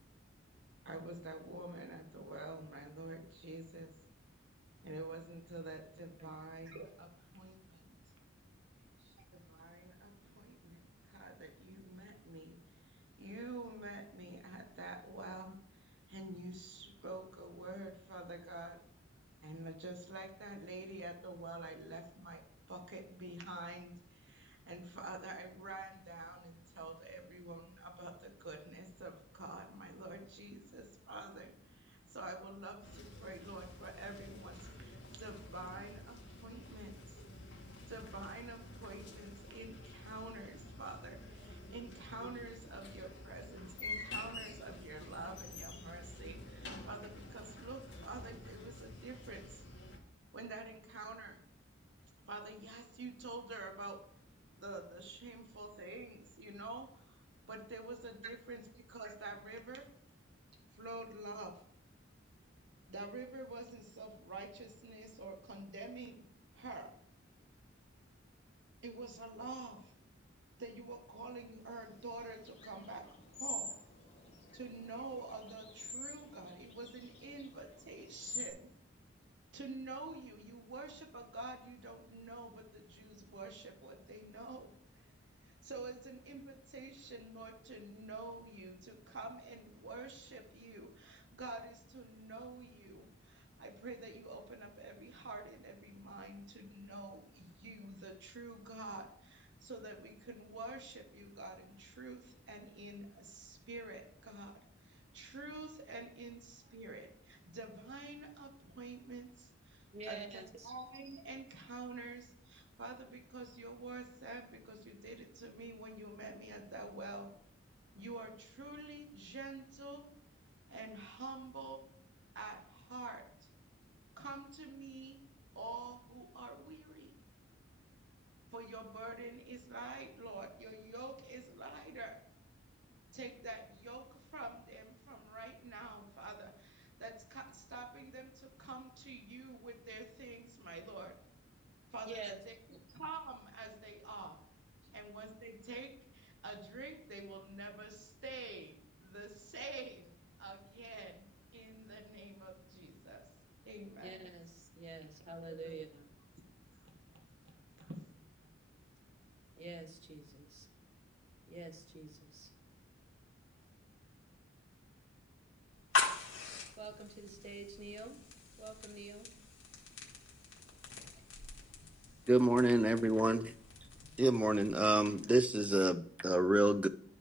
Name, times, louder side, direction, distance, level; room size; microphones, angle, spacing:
voice 1, 0.8-3.9 4.8-7.1 7.3-7.9 9.3-12.6 12.9-18.8 19.4-22.4 22.7-37.0 37.9-49.6 50.3-51.4 52.3-54.0 54.6-57.2 57.4-58.6 58.9-59.9 60.7-61.5 62.9-66.3 66.5-66.9 68.8-69.9 70.6-73.0 73.3-73.8 74.5-78.7 79.5-84.7 84.9-85.0 85.4-104.5 104.8-117.3 117.9-120.1 120.7-121.8 122.3-123.2 124.2-125.2 125.5-127.1 128.5-132.2 133.1-141.2 141.9-142.5 142.9-144.4 144.9-148.7 149.0-150.1 150.4-153.2 153.6-154.3 155.5-155.7 157.8-158.0, right 2 dB, 65° right, 1.3 m, -48 dB
sound 1, 32.8-50.0, left 2 dB, 65° left, 2.0 m, -50 dB
sound 2, 71.7-78.5, left 1 dB, 30° left, 1.5 m, -48 dB
voice 2, 109.9-110.7 142.1-142.4 154.0-156.1 159.6-160.7 161.5-162.5 166.8-168.2 168.6-169.3, right 3 dB, 35° right, 1.2 m, -48 dB
sound 3, 165.7-175.4, left 5 dB, 85° left, 1.7 m, -42 dB
voice 3, 172.3-173.5 174.2-176.9, right 1 dB, 5° right, 0.3 m, -29 dB
11.0 x 5.3 x 3.4 m
head